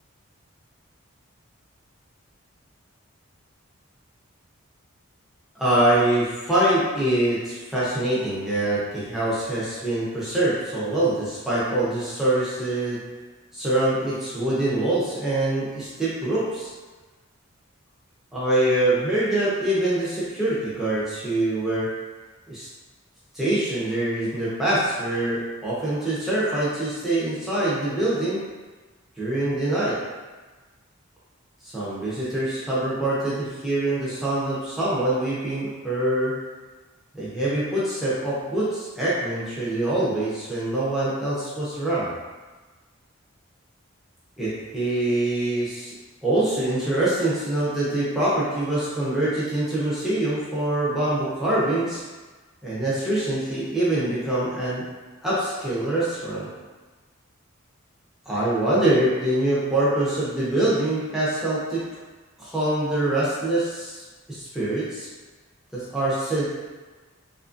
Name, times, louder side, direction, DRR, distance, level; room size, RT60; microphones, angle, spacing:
voice 1, 5.6-13.0 13.5-16.7 18.3-21.9 22.5-22.7 23.3-28.5 29.2-30.0 31.6-36.4 37.1-42.1 44.4-45.9 46.2-52.0 52.6-54.9 55.2-56.5 58.3-61.9 62.4-65.1 65.7-66.5, right 1 dB, ahead, -10 dB, 0.5 m, -24 dB
2.8 x 2.4 x 2.5 m, 1.3 s
head